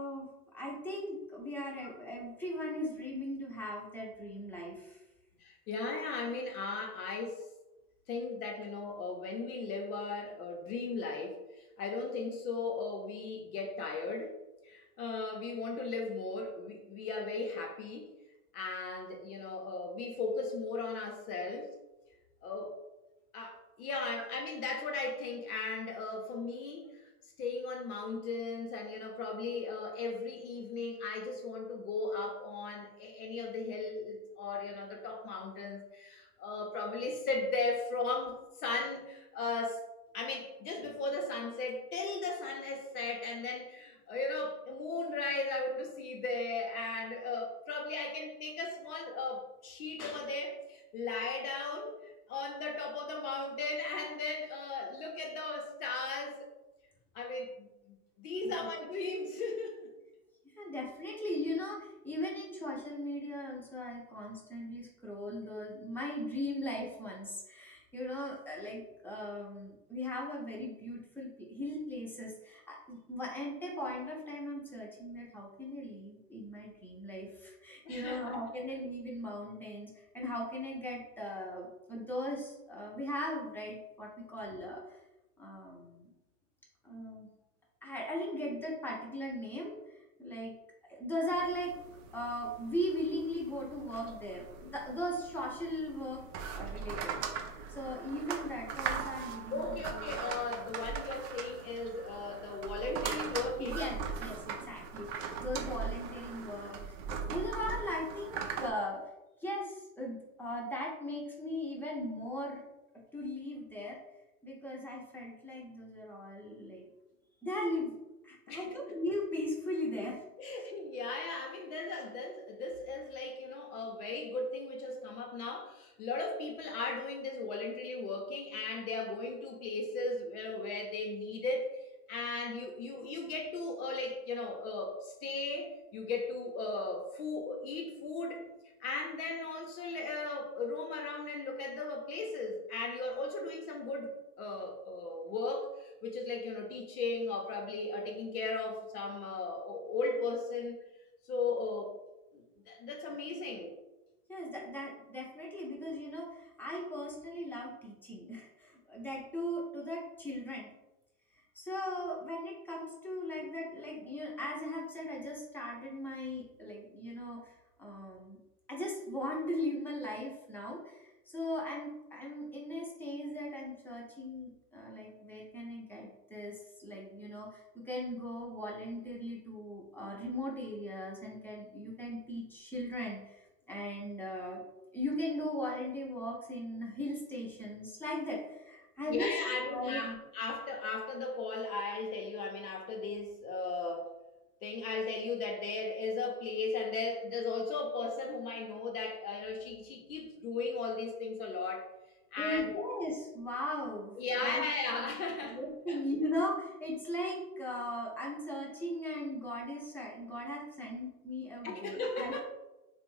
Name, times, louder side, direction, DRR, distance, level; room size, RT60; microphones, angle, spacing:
voice 1, 0.0-5.0 58.4-58.7 60.5-85.0 85.4-86.1 86.8-87.3 87.8-89.8 90.2-90.5 90.9-91.7 92.1-96.2 96.5-97.1 97.5-100.0 103.6-106.8 107.3-109.0 109.4-112.6 113.1-114.0 114.4-116.8 117.4-117.9 118.2-120.2 120.5-120.6 154.3-160.7 161.5-167.5 167.8-168.4 168.7-184.6 184.9-189.4 189.7-190.2 202.4-204.7 205.5-212.5, left 1 dB, 5° left, -3 dB, 0.8 m, -39 dB
voice 2, 5.4-7.5 8.1-14.3 14.6-18.1 18.5-21.7 22.4-22.7 23.3-27.0 27.4-39.8 40.1-56.5 57.1-59.9 77.8-78.3 99.5-103.8 118.5-118.7 120.4-131.8 132.1-138.5 138.8-144.1 144.4-150.8 151.3-151.9 152.3-153.7 189.1-194.1 194.6-201.9 202.3-202.8 204.2-205.6 205.9-206.0 211.6-212.5, left 3 dB, 70° left, 2 dB, 1.0 m, -37 dB
Background Printer, 91.3-108.7, right 6 dB, 45° right, 0.5 m, -40 dB
3.4 x 2.4 x 3.2 m, 0.99 s
hypercardioid pair, 100°, 45 cm